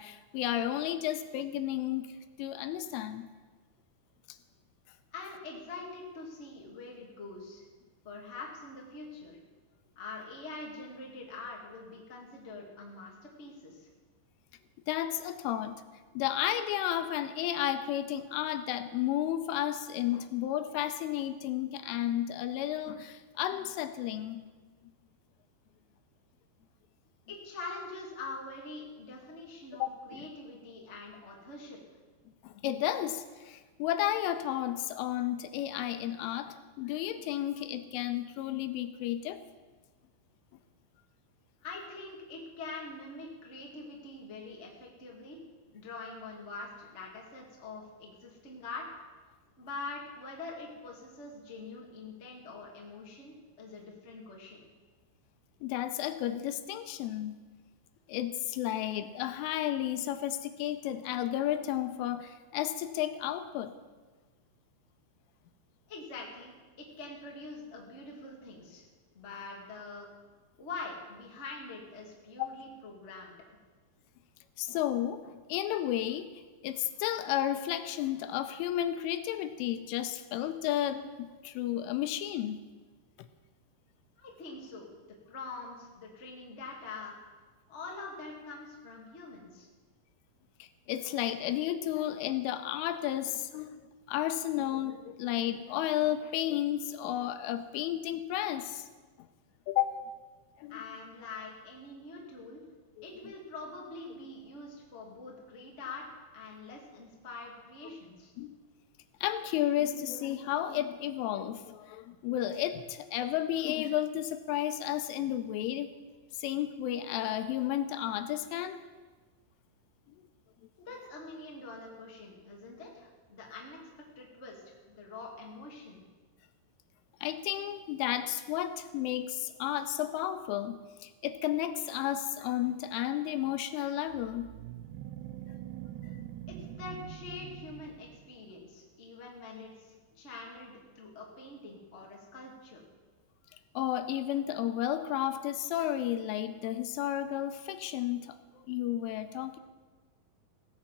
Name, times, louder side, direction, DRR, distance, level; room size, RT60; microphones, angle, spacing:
voice 1, 0.0-2.1 2.4-3.3 4.3-4.4 14.9-15.8 16.1-24.5 29.7-30.3 32.4-39.4 55.6-57.4 58.1-63.7 72.4-72.6 74.6-76.3 76.6-82.6 90.6-93.8 94.1-98.8 99.7-100.0 100.6-100.8 103.0-103.1 108.4-108.6 109.2-115.9 116.4-118.8 127.2-134.5 143.8-149.6, left 12 dB, 85° left, 10 dB, 3.1 m, -32 dB
voice 2, 5.1-7.6 8.0-9.4 9.9-13.9 27.3-31.8 41.6-45.4 45.7-48.8 49.6-54.6 65.9-68.8 69.1-70.1 70.6-73.3 84.2-84.9 85.3-87.2 87.7-89.7 100.7-102.6 103.0-106.0 106.3-108.3 120.8-123.8 124.1-124.6 124.9-126.0 136.5-142.8, left 3 dB, 35° left, -1 dB, 1.1 m, -44 dB
sound 1, 134.1-138.5, right 11 dB, 80° right, 2.5 m, -44 dB
16.5 x 9.6 x 7.4 m, 1.3 s
omnidirectional pair, 5.8 m